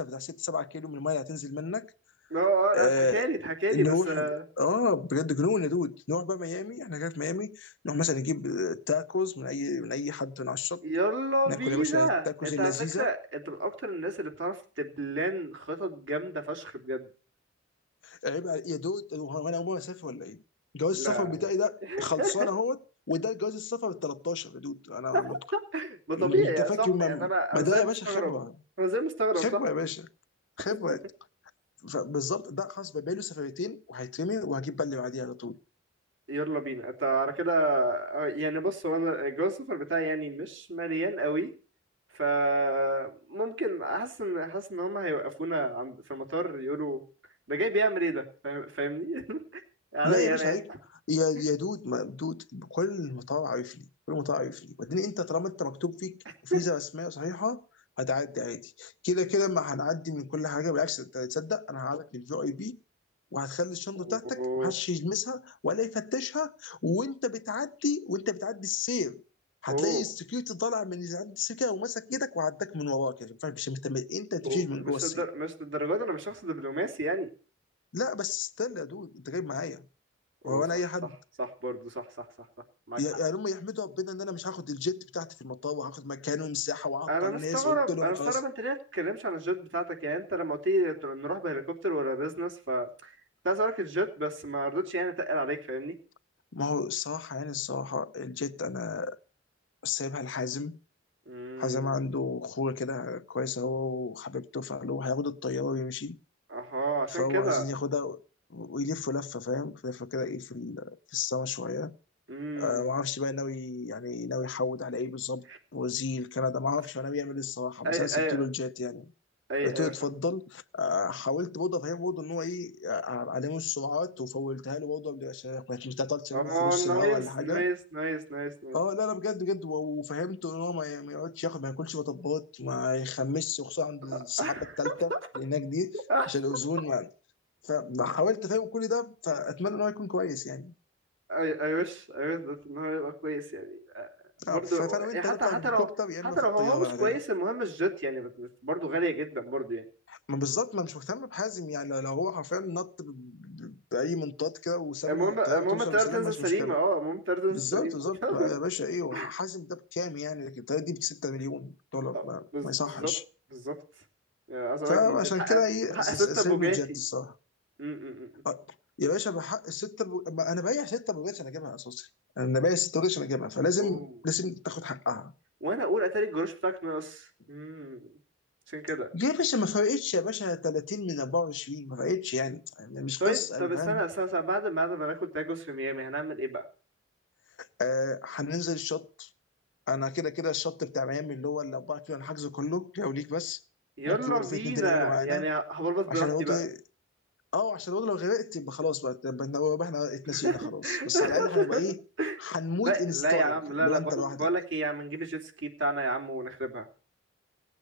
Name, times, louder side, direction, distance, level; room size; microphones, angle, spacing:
voice 1, 0.0-1.9 2.7-3.3 3.7-4.3 4.6-10.8 11.5-13.1 18.0-20.4 20.7-22.8 23.1-25.4 26.2-28.5 29.4-30.0 30.6-31.0 31.8-35.6 50.0-50.7 51.1-57.6 58.0-62.8 63.3-69.2 69.6-75.2 77.9-79.9 80.4-81.1 82.9-88.4 96.5-99.2 99.8-100.8 101.6-106.2 107.1-108.2 108.5-112.0 112.6-115.5 115.7-119.1 119.6-127.7 128.7-136.0 136.3-137.1 137.6-140.7 144.4-147.2 150.1-156.8 157.5-163.2 164.9-167.3 168.4-168.6 169.0-172.1 172.4-175.3 179.1-184.0 187.8-189.3 189.9-193.6 194.1-195.4 196.1-196.8 197.5-201.9 202.4-204.5, left 4 dB, 75° left, 0.7 m, -31 dB
voice 2, 2.3-4.4 10.8-17.1 21.0-21.4 21.9-22.5 25.1-25.2 25.5-28.3 28.8-29.6 36.3-41.5 42.1-47.0 47.5-49.6 49.9-50.6 56.5-56.6 64.1-64.7 69.7-70.0 74.4-74.6 75.0-77.3 80.4-80.6 81.4-82.3 82.9-83.0 87.1-93.1 93.4-95.9 101.3-102.1 106.5-107.6 112.3-112.9 117.8-118.4 119.5-119.9 126.3-128.8 134.1-135.2 136.1-136.3 141.3-144.1 144.5-145.9 146.4-149.8 155.1-157.9 158.2-158.5 159.1-159.3 162.1-162.2 162.5-163.1 163.5-163.8 164.5-165.6 165.9-166.8 167.8-168.3 173.8-174.1 175.6-178.1 178.7-179.1 183.2-186.6 194.0-196.6 200.3-201.8 202.2-202.4 202.8-206.9, right 1 dB, 75° right, 3.1 m, -30 dB
18.5 x 8.3 x 7.9 m
head